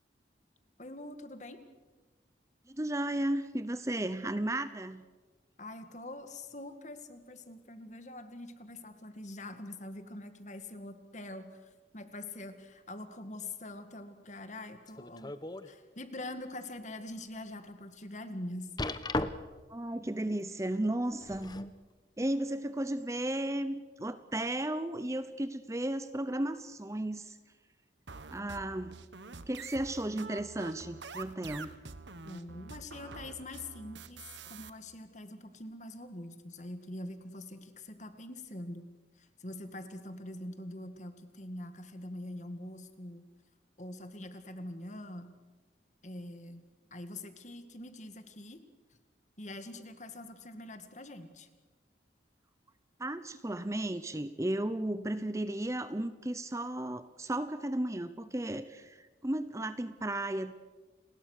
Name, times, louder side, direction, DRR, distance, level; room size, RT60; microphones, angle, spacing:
voice 1, 0.8-1.6 5.6-15.3 15.7-18.7 32.2-38.9 39.2-43.3 43.8-45.3 46.0-48.6 49.4-51.5, left 1 dB, 40° left, 8 dB, 2.0 m, -44 dB
voice 2, 2.7-5.0 19.7-21.6 22.2-27.4 28.3-29.0 29.5-31.7 53.0-60.5, right 1 dB, 15° right, 12 dB, 0.7 m, -34 dB
sound 1, 14.9-15.7 16.2-16.3 16.9-17.0 18.8-19.7 21.0-21.8 22.7-22.8, left 2 dB, 25° left, 0.9 m, -36 dB
sound 2, 28.1-34.7, right 4 dB, 90° right, 1.4 m, -46 dB
29.5 x 20.5 x 6.6 m, 1.3 s
head